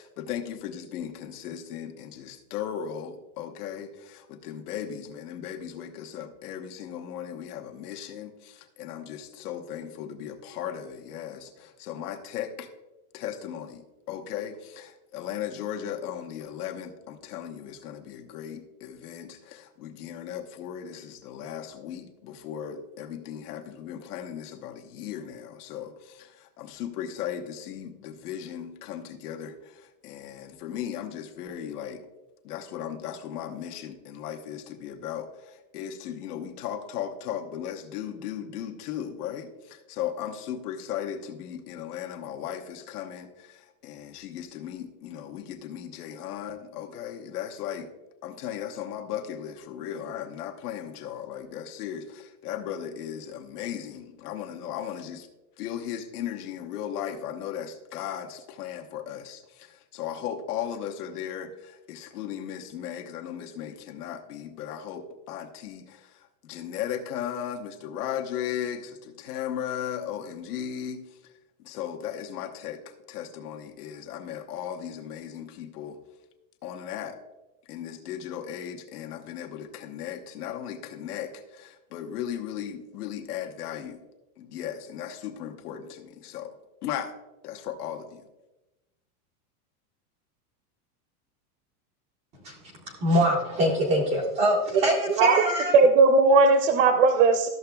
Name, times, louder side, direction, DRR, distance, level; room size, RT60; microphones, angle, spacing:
voice 1, 0.0-12.7 13.1-13.8 14.1-32.0 32.4-47.9 48.2-55.3 55.6-71.3 71.6-76.0 76.6-77.2 77.7-84.1 84.4-86.5 86.8-87.1 87.4-88.3, left 9 dB, 80° left, 4 dB, 1.2 m, -36 dB
voice 2, 93.0-95.7, right 1 dB, 15° right, -4 dB, 0.4 m, -24 dB
voice 3, 95.7-97.5, right 4 dB, 55° right, 6 dB, 0.7 m, -18 dB
13.5 x 6.9 x 2.3 m, 1.0 s
supercardioid pair, 175°, 45 cm